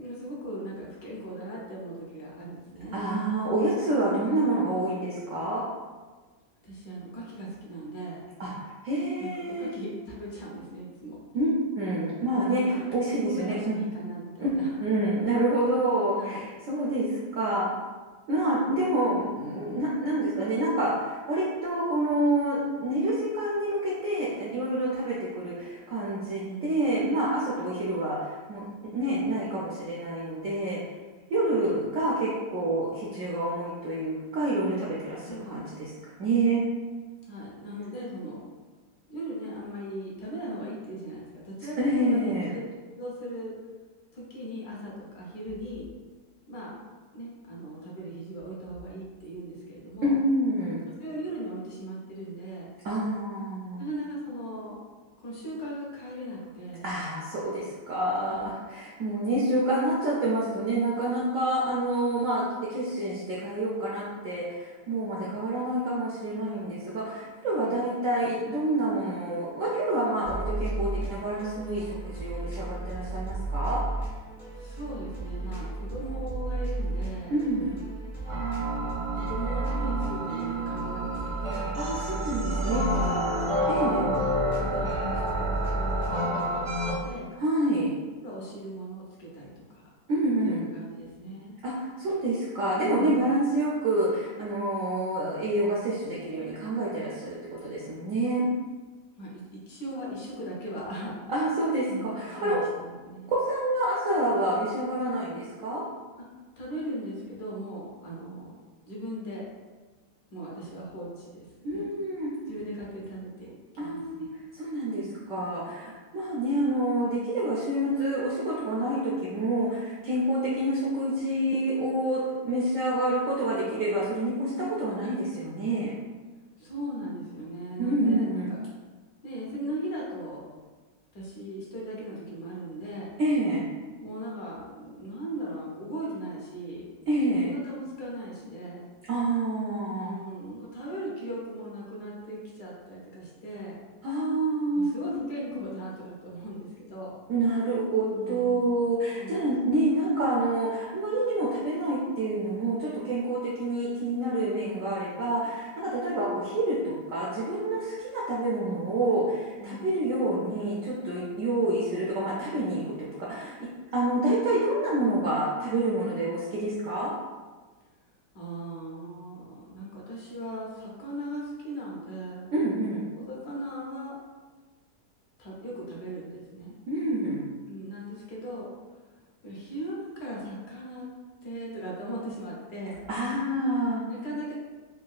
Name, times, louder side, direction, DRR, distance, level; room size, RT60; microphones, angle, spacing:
voice 1, 0.0-3.0 6.6-8.2 9.2-11.2 12.3-12.9 13.2-14.7 16.1-16.4 26.4-26.8 35.3-35.6 37.2-38.4 39.1-42.6 42.9-43.5 44.1-45.9 46.5-46.7 47.1-50.2 50.8-52.7 53.8-54.8 55.2-56.9 58.3-58.6 67.6-67.9 74.6-77.4 79.2-81.6 82.4-84.1 84.6-87.3 88.2-89.6 90.4-91.6 92.8-93.4 99.2-101.2 101.9-103.3 106.2-106.3 106.6-108.6 108.8-109.4 110.3-111.5 111.7-111.9 112.5-114.3 115.0-115.2 126.6-128.6 129.2-130.4 131.1-133.1 134.0-136.8 137.4-138.8 139.9-143.8 144.7-147.1 148.1-150.0 159.6-159.9 168.3-172.5 173.1-174.2 175.4-176.8 177.7-178.7 179.4-181.1 181.4-183.0 184.0-184.5, right 1 dB, 70° left, -5 dB, 1.3 m, -38 dB
voice 2, 2.9-5.6 8.4-9.7 11.3-13.8 14.4-14.5 14.8-17.7 18.3-30.8 31.3-35.9 36.2-36.6 41.8-42.5 50.0-50.8 52.8-53.8 56.8-73.8 77.3-77.7 81.5-82.8 83.7-84.1 87.4-87.9 90.1-90.6 91.6-98.5 101.3-102.6 103.3-105.8 111.6-112.3 113.8-114.3 114.5-125.9 127.8-128.5 133.2-133.6 137.1-137.5 139.1-140.1 144.0-145.0 147.3-163.6 163.9-167.1 172.5-173.0 176.9-177.4 183.1-184.1, right 1 dB, 75° right, -6 dB, 0.7 m, -28 dB
sound 1, 70.2-87.1, right 2 dB, 35° left, 0.5 m, -34 dB
sound 2, 78.2-86.9, equal, 40° right, 0.4 m, -29 dB
3.8 x 2.2 x 2.3 m, 1.3 s
omnidirectional pair, 1.9 m